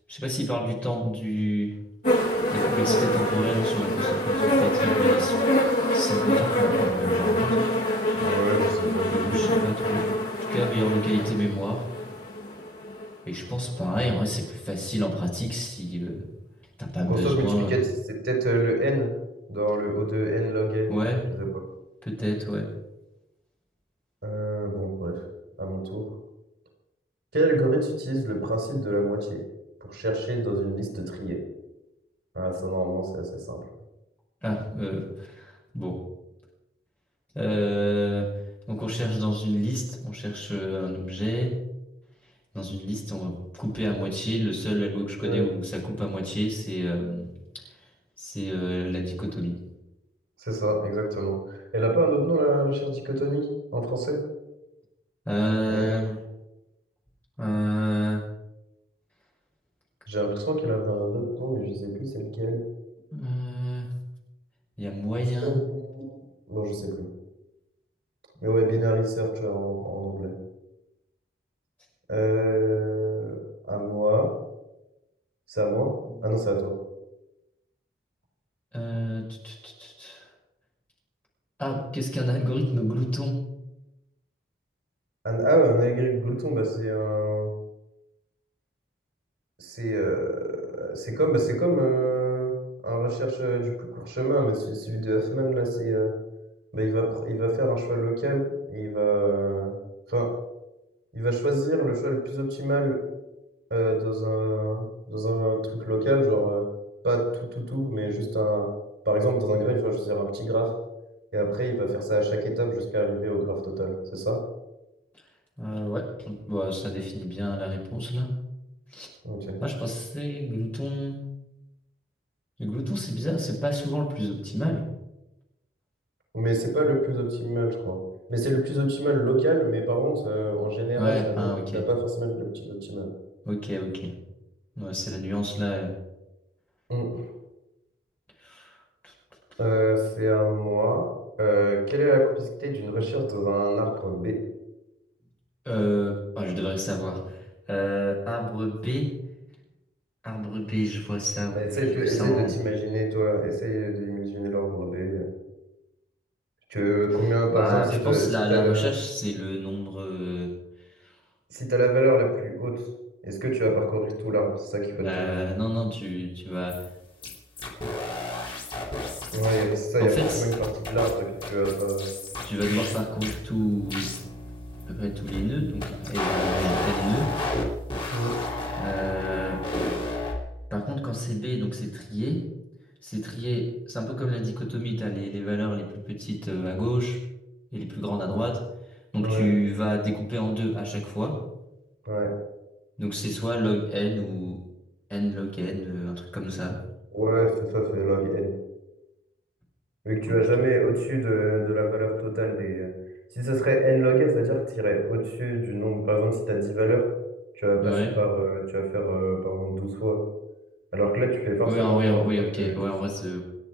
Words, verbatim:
Je sais pas s'il parle du temps, du de la complexité temporelle sur laquelle se produit en fait une relation. Si ça veut dire qu'on parle de genre, Ouais, je sais pas je sais pas trop. En tout cas, meilleure localité mémoire. Et je pense pareil, en vrai, c'est plus facile en pratique si euh, t'as pas Pour toi, besoin. multiplicate, c'est peut-être euh, le n dans le O de n log n. Ouais, Je sais pas. peut-être, ouais. Euh, bon, bref, à mon tour. Quel algorithme utilise le principe de la moitié pour chercher dans une liste triée? Ah, ça, normalement, c'est assez simple. Ah, euh, bon. Euh, donc on cherche dans une liste, on cherche euh, un objet. Dans une liste, on va couper à moitié. Le seul algo que je connais Ouais, où ça coupe à moitié, c'est euh, c'est euh, la dichotomie. c'est ça, exactement. Elle a pas un autre nom, la recherche dichotomie, en français? Euh, euh, J'ai l'impression qu'elle avait un autre nom, mais je sais plus c'est lequel. euh, Il y a moyen. Non, je sais plus. Mais ouais, binary search en, en anglais. Euh, à moi. C'est à moi? Ah non, c'est à toi. Euh, tut, tut, tut, tut. Ah, qu'est-ce qu'un algorithme glouton? Un- ah ouais, un algorithme glouton, bah c'est un. C'est euh, c'est comme, bah, c'est comme euh, un recherche euh, du plus court chemin, mais celui celui de Huffman, là, c'est. euh, bah, il va, pr- il va faire un choix local et il va. euh, Enfin, il va choisir le choix le plus optimal euh, dans un, dans un truc local, genre euh, pas tout, tout, tout, mais juste un. Par exemple, dans un graphe, il va choisir un petit graphe et après, il va faire ça à chaque étape jusqu'à arriver au graphe total, c'est ça? Euh, ouais, bah, ça définit bien la réponse là. Ok. Moi, je pensais glouton. Le glouton, c'est bizarre, c'est pas souvent le plus optimal. Mais c'est pas le plus optimal, je crois. Mais c'est le plus optimal local, mais par contre, euh, en général, Ouais, ça ah, va, ok. ça va pas forcément être le plus optimal. Ok, ok. Ouais, c'est la nuance là. euh. Hmm. Euh, c'est à moi. Euh, quelle est la complexité d'une recherche dans un arbre B? Euh, ah, je devrais le savoir. Euh, arbre B. Arbre B, je vois ça. Bah, essaye de, Ça essaye de en- t'imaginer, toi. Essaye d'imaginer l'arbre B. Que combien, par Bah, exemple, je si pense t'as- que si la, la t'as- recherche, c'est le nombre. euh, si t'as la valeur la plus haute, est-ce que tu vas parcourir tout l'arbre? C'est ça qu'il faut te demander. bah, non, non, tu, tu vas. Ouais, c'est ça, il En y a fait, forcément une partie de l'arbre que tu vas pas. tu vas devoir parcourir tout, à peu près tous les nœuds, donc et, euh, les nœuds. Euh, par contre, quand c'est B, donc c'est trié. C'est trié, c'est un peu comme la dichotomie, tu as les, les valeurs les plus petites euh, à gauche et les plus grandes à droite. Donc Ouais. tu vas découper en deux à chaque fois. Ouais. Donc c'est soit log n ou n log n, euh, un truc comme ça. Ouais, c'est ça, c'est log n. Vu que tu vas jamais au-dessus de, de la valeur totale des. Si ce serait n log n, c'est-à-dire que tu irais au-dessus du nombre. Par exemple, si tu as dix valeurs, tu vas passer Ouais. par. euh, tu vas faire euh, par exemple douze fois. Alors que là, tu fais Oui, forcément. oui, oui, ok. Ouais, en vrai, c'est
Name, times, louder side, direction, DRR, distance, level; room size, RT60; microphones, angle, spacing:
voice 1, 0.1-1.7 2.5-5.5 5.9-7.6 9.1-10.0 10.4-11.9 13.2-16.2 16.8-17.8 20.9-21.2 22.0-22.7 34.4-36.0 37.3-38.3 38.7-41.6 42.5-47.3 48.2-49.6 55.3-56.2 57.4-58.2 63.1-63.9 64.8-65.6 76.0-76.3 78.7-80.2 81.6-83.4 115.6-118.4 118.9-119.1 119.6-121.3 122.6-124.8 131.0-131.8 133.5-134.1 134.8-135.9 138.4-138.7 139.0-139.1 145.6-147.4 147.7-149.1 150.2-152.6 157.5-160.5 165.0-166.8 170.0-170.4 172.4-174.1 174.9-177.3 178.8-179.6 180.7-182.4 183.0-187.2 187.7-188.6 189.1-191.4 193.0-194.6 195.1-196.8 200.3-200.4 207.8-208.1 211.7-213.4, equal, 10° left, -3 dB, 5.8 m, -29 dB
sound 1, 2.0-13.1 14.1-14.2, equal, 45° left, 7.1 m, -25 dB
voice 2, 8.2-9.5 17.1-17.8 18.2-19.1 19.5-21.0 21.3-21.5 24.2-25.2 25.6-26.0 27.3-29.4 29.8-31.4 32.3-33.6 45.2-45.5 50.4-53.4 53.7-54.2 55.7-56.0 60.1-62.6 65.4-65.7 66.0-66.2 66.5-67.1 68.4-70.3 72.1-73.4 73.7-74.3 75.5-75.9 76.2-76.7 85.2-87.5 89.6-92.5 92.8-96.1 96.7-99.7 100.1-100.3 101.1-103.0 103.7-106.6 107.0-108.7 109.1-110.7 111.3-114.4 119.2-119.6 126.3-128.0 128.3-133.1 136.9-137.2 139.6-141.0 141.4-144.4 151.5-155.3 156.7-158.9 161.5-162.7 163.2-165.2 169.3-172.1 178.1-178.3 189.2-189.5 192.0-192.3 197.1-198.5 200.1-202.9 203.4-207.0 207.6-210.2 210.9-212.2 212.5-212.9, right 1 dB, 75° right, 2 dB, 5.2 m, -25 dB
sound 2, 166.7-166.9 167.2-169.7 170.2-171.1 171.4-173.4 173.7-175.4 175.7-177.6 177.9-180.3, left 2 dB, 30° left, 3.5 m, -32 dB
28.5 x 9.9 x 5.0 m, 0.94 s
head